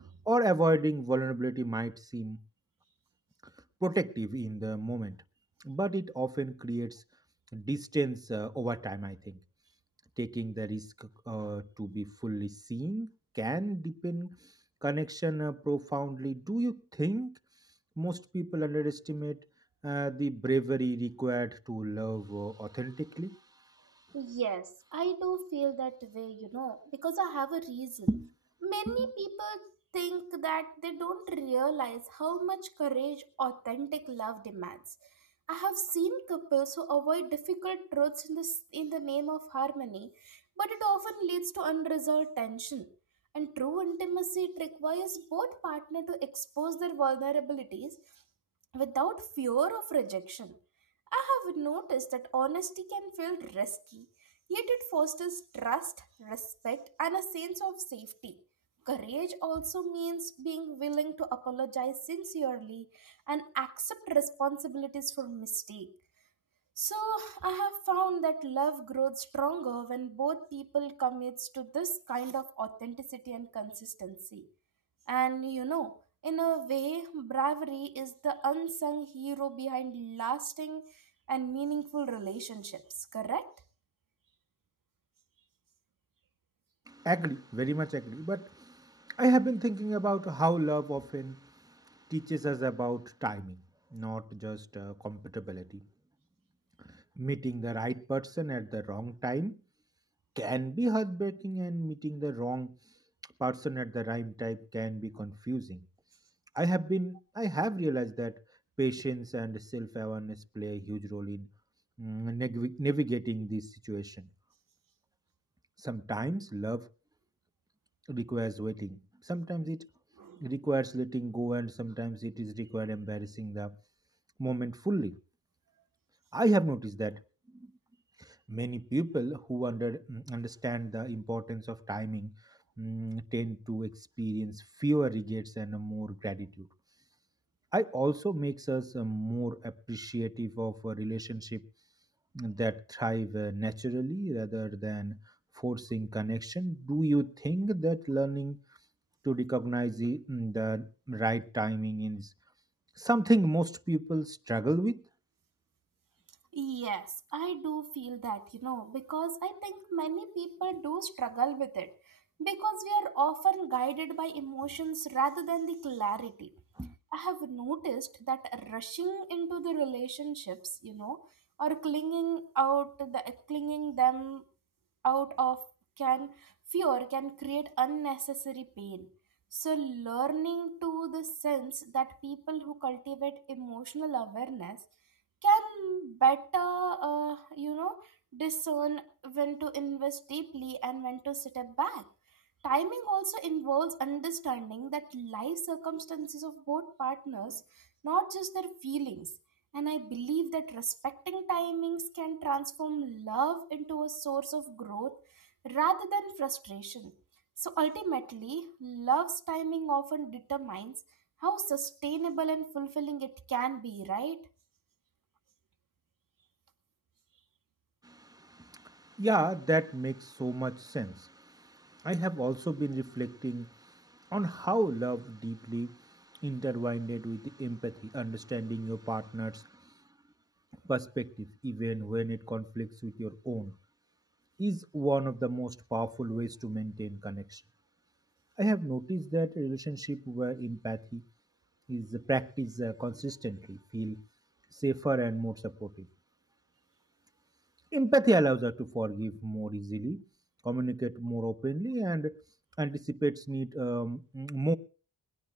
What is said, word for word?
or avoiding vulnerability might seem protective in the moment, but it often creates distance uh, over time, I think. Taking the risk uh, to be fully seen can deepen connection uh, profoundly. Do you think most people underestimate uh, the bravery required to love uh, authentically? Yes, I do feel that way, you know, because I have a reason. Many people think that they don't realize how much courage authentic love demands. I have seen couples who avoid difficult truths in the, in the name of harmony, but it often leads to unresolved tension. And true intimacy it requires both partner to expose their vulnerabilities without fear of rejection. I have noticed that honesty can feel risky, yet it fosters trust, respect, and a sense of safety. Courage also means being willing to apologize sincerely and accept responsibilities for mistake. So I have found that love grows stronger when both people commits to this kind of authenticity and consistency. And you know, in a way, bravery is the unsung hero behind lasting and meaningful relationships, correct? Agree, very much agree. But I have been thinking about how love often teaches us about timing, not just uh, compatibility. Meeting the right person at the wrong time can be heartbreaking, and meeting the wrong person at the right time can be confusing. I have been I have realized that patience and self-awareness play a huge role in mm, navig- navigating this situation. Sometimes love requires waiting. Sometimes it requires letting go, and sometimes it is required embarrassing the moment fully. I have noticed that many people who under, mm, understand the importance of timing mm, tend to experience fewer regrets and more gratitude. I also makes us uh, more appreciative of a relationship that thrive uh, naturally rather than forcing connection. Do you think that learning to recognize the, mm, the right timing is something most people struggle with? Yes, I do feel that, you know, because I think many people do struggle with it because we are often guided by emotions rather than the clarity. I have noticed that rushing into the relationships, you know, or clinging out the clinging them out of can fear can create unnecessary pain. So learning to the sense that people who cultivate emotional awareness can better uh, you know discern when to invest deeply and when to step back. Timing also involves understanding that life circumstances of both partners, not just their feelings. And I believe that respecting timings can transform love into a source of growth rather than frustration. So ultimately, love's timing often determines how sustainable and fulfilling it can be, right? Yeah, that makes so much sense. I have also been reflecting on how love deeply intertwined with empathy, understanding your partner's perspective, even when it conflicts with your own, is one of the most powerful ways to maintain connection. I have noticed that a relationship where empathy is practiced uh, consistently feel safer and more supportive. Empathy allows us to forgive more easily, communicate more openly, and anticipates need um, more.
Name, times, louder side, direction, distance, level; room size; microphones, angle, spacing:
voice 1, 0.3-2.4 3.8-5.2 5.6-7.0 7.5-9.4 10.2-13.1 13.3-14.4 14.8-17.4 18.0-19.4 19.8-23.3 28.1-28.3 28.9-29.1 86.9-91.5 92.1-93.6 93.9-95.8 97.2-99.6 100.4-102.7 103.4-105.8 106.5-108.3 108.8-111.5 112.0-114.3 115.8-116.9 118.1-119.9 120.4-123.7 124.4-125.2 126.3-127.2 127.5-127.7 128.2-132.3 132.8-136.7 137.7-141.6 142.3-145.2 145.5-148.6 149.2-152.3 153.0-155.0 166.8-166.9 218.0-224.0 224.3-229.7 230.9-233.7 234.6-237.6 238.6-241.2 241.9-244.2 244.7-246.1 247.9-250.2 250.6-252.4 252.8-254.7, right 2 dB, 10° right, 1.0 m, -32 dB
voice 2, 24.1-28.1 28.6-29.7 29.9-34.8 35.5-42.9 43.3-48.0 48.7-50.5 51.1-54.1 54.5-58.3 58.9-65.9 66.8-74.4 75.1-75.9 76.2-80.8 81.3-82.8 83.1-83.5 120.2-120.4 156.5-166.5 167.1-171.2 171.6-174.4 175.0-175.6 176.0-179.1 179.5-184.8 185.4-188.0 188.3-192.0 192.6-197.6 198.0-199.3 199.7-207.1 207.6-210.9 211.4-214.4, right 7 dB, 55° right, 1.9 m, -33 dB
21.5 x 19.0 x 2.4 m
cardioid pair, 100°, 39 cm